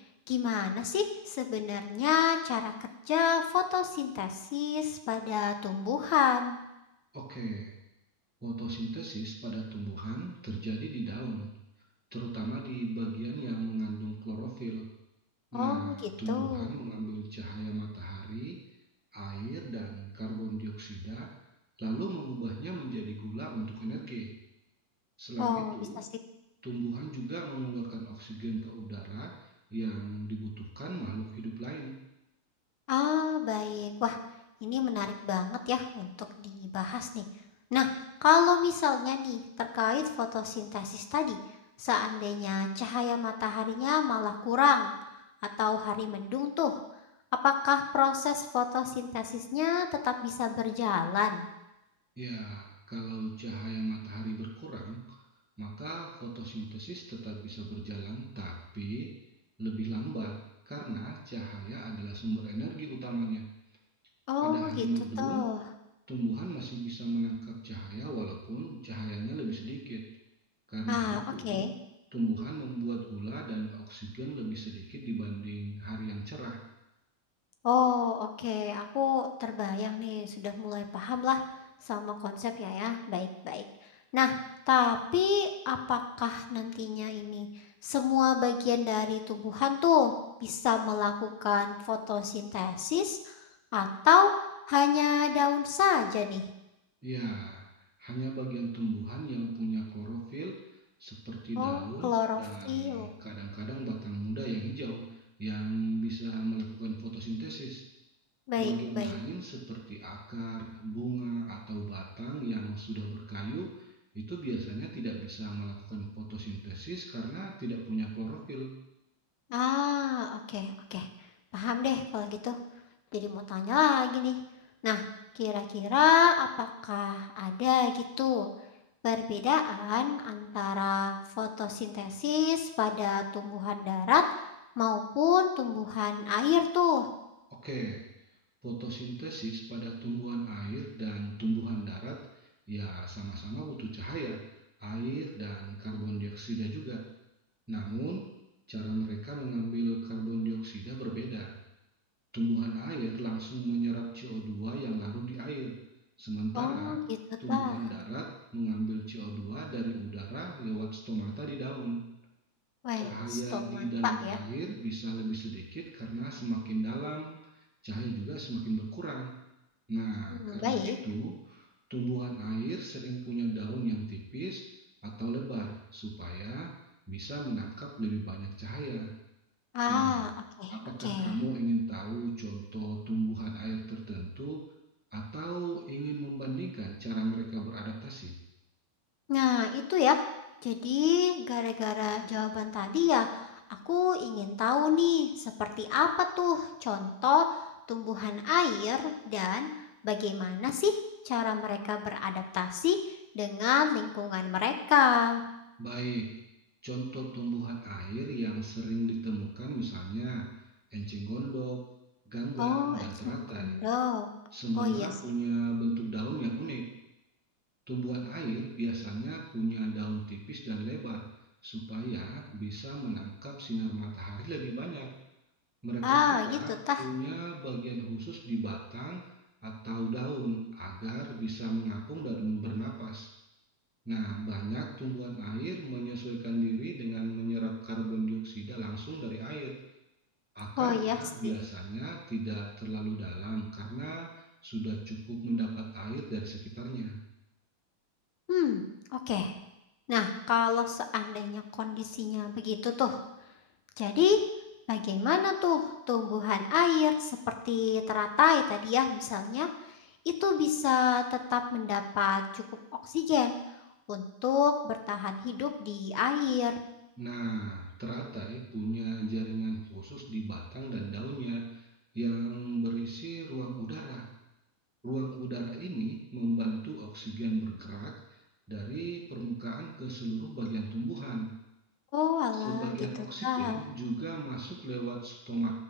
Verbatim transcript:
Gimana sih sebenarnya cara kerja fotosintesis pada tumbuhan? Oke, fotosintesis pada tumbuhan terjadi di daun, terutama di bagian yang mengandung klorofil. Nah, Oh, gitu. tumbuhan mengambil cahaya matahari, air, dan karbon dioksida, lalu mengubahnya menjadi gula untuk energi. Selain Oh, itu, bisa sih. tumbuhan juga mengeluarkan oksigen ke udara yang dibutuhkan makhluk hidup lain. Ah, baik. Wah, ini menarik banget ya untuk dibahas nih. Nah, kalau misalnya nih terkait fotosintesis tadi, seandainya cahaya mataharinya malah kurang atau hari mendung tuh, apakah proses fotosintesisnya tetap bisa berjalan? Ya, kalau cahaya matahari berkurang, maka fotosintesis tetap bisa berjalan, tapi lebih lambat karena cahaya adalah sumber energi utamanya. Pada Oh, hari gitu mendung, toh. tumbuhan masih bisa menangkap cahaya walaupun cahayanya lebih sedikit. Karena Ah, itu, oke. tumbuhan membuat gula dan oksigen lebih sedikit dibanding hari yang cerah. Oh, oke. Aku terbayang nih, sudah mulai paham lah sama konsepnya ya. Baik-baik. Nah, tapi apakah nantinya ini semua bagian dari tumbuhan tuh bisa melakukan fotosintesis atau hanya daun saja nih? Ya, hanya bagian tumbuhan yang punya klorofil seperti Oh, daun dan klorofil. kadang-kadang batang muda yang hijau yang bisa melakukan fotosintesis. Bagian Baik-baik. lain seperti akar, bunga, atau batang yang sudah berkayu itu biasanya tidak bisa melakukan fotosintesis karena tidak punya klorofil. Ah, oke oke. Paham deh kalau gitu. Jadi mau tanya lagi nih. Nah, kira-kira apakah ada gitu perbedaan antara fotosintesis pada tumbuhan darat maupun tumbuhan air tuh? Oke, fotosintesis pada tumbuhan air dan tumbuhan darat ya sama-sama butuh cahaya, air, dan karbon dioksida juga. Namun, cara mereka mengambil karbon dioksida berbeda. Tumbuhan air langsung menyerap C O dua yang larut di air, sementara Oh, gitu tumbuhan tah. darat mengambil C O dua dari udara lewat stomata di daun. Wah, Cahaya di stomata dalam ya. air bisa lebih sedikit karena semakin dalam, cahaya juga semakin berkurang. Nah, Hmm, karena baik. itu, tumbuhan air sering punya daun yang tipis atau lebar supaya bisa menangkap lebih banyak cahaya. Nah, Ah, oke apakah oke. kamu ingin tahu contoh tumbuhan air tertentu atau ingin membandingkan cara mereka beradaptasi? Nah, itu ya. Jadi, gara-gara jawaban tadi ya, aku ingin tahu nih, seperti apa tuh contoh tumbuhan air dan bagaimana sih cara mereka beradaptasi dengan lingkungan mereka. Baik, contoh tumbuhan air yang sering ditemukan misalnya enceng gondok, ganggang, Oh, dan eceng teratai. gondok. Oh Semua iya sih. punya bentuk daun yang unik. Tumbuhan air biasanya punya daun tipis dan lebar supaya bisa menangkap sinar matahari lebih banyak. Mereka Ah, juga gitu tah. punya bagian khusus di batang atau daun agar bisa mengapung dan bernapas. Nah, banyak tumbuhan air menyesuaikan diri dengan menyerap karbon dioksida langsung dari air. Oh iya Akarnya sih. biasanya tidak terlalu dalam karena sudah cukup mendapat air dari sekitarnya. Hmm, oke. Nah, kalau seandainya kondisinya begitu tuh, jadi, bagaimana tuh tumbuhan air seperti teratai tadi ya misalnya, itu bisa tetap mendapat cukup oksigen untuk bertahan hidup di air? Nah, teratai punya jaringan khusus di batang dan daunnya yang berisi ruang udara. Ruang udara ini membantu oksigen bergerak dari permukaan ke seluruh bagian tumbuhan. Oh alah Sebagian gitu oksigen tah. juga masuk lewat stomata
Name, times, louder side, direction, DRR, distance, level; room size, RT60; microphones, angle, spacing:
voice 1, 0.3-2.7 3.1-6.6 15.5-16.0 16.3-16.7 25.4-26.1 32.9-34.2 34.6-36.1 36.4-37.2 37.7-37.9 38.2-41.4 41.8-44.9 45.6-46.8 47.4-51.5 64.3-64.9 65.2-65.6 70.9-71.7 77.6-81.4 81.9-83.6 84.1-84.4 84.7-87.5 87.8-90.1 90.4-93.4 93.7-94.3 94.7-96.4 101.6-103.1 108.5-109.1 119.5-121.1 121.5-122.6 123.1-124.4 124.8-125.0 125.4-128.5 129.0-134.2 134.8-137.1 156.6-157.2 157.5-157.8 162.8-164.4 170.4-171.0 179.7-180.3 180.6-180.7 181.0-181.4 189.3-190.2 190.6-193.5 193.9-197.6 197.9-199.7 200.0-201.0 201.3-203.0 203.4-205.4 212.6-214.3 214.8-215.1 226.0-227.1 240.8-241.5 248.5-248.8 249.3-249.5 250.1-253.2 254.0-254.4 254.9-259.7 260.3-262.6 263.1-263.6 264.1-266.8 282.1-283.0 283.4-283.8, left 8 dB, 80° left, 8 dB, 2.2 m, -28 dB
voice 2, 7.1-7.7 8.4-11.5 12.1-14.9 15.5-18.6 19.1-21.3 21.8-24.3 25.2-26.0 26.6-29.3 29.7-32.0 52.2-55.0 55.6-59.1 59.6-60.4 60.7-63.4 64.4-65.5 66.1-70.0 70.7-71.7 72.1-76.6 97.0-97.7 98.0-100.5 101.0-107.8 108.5-118.7 137.6-138.0 138.6-144.4 144.8-147.0 147.7-148.2 148.7-151.6 152.3-155.7 156.2-157.0 157.4-158.3 158.5-162.0 163.0-167.4 167.8-169.3 169.9-174.6 175.0-176.7 177.1-179.1 179.8-180.3 180.7-184.6 185.1-188.4 205.8-206.3 206.8-210.5 210.9-211.8 212.2-213.8 214.5-216.9 217.9-221.2 221.6-225.1 225.8-229.3 229.6-233.3 234.0-239.7 240.5-247.2 267.2-271.9 272.1-274.2 275.0-278.4 278.7-281.5 282.5-285.7, right 2 dB, 5° right, -3 dB, 0.9 m, -36 dB
12.0 x 5.8 x 6.4 m, 0.90 s
omnidirectional pair, 3.4 m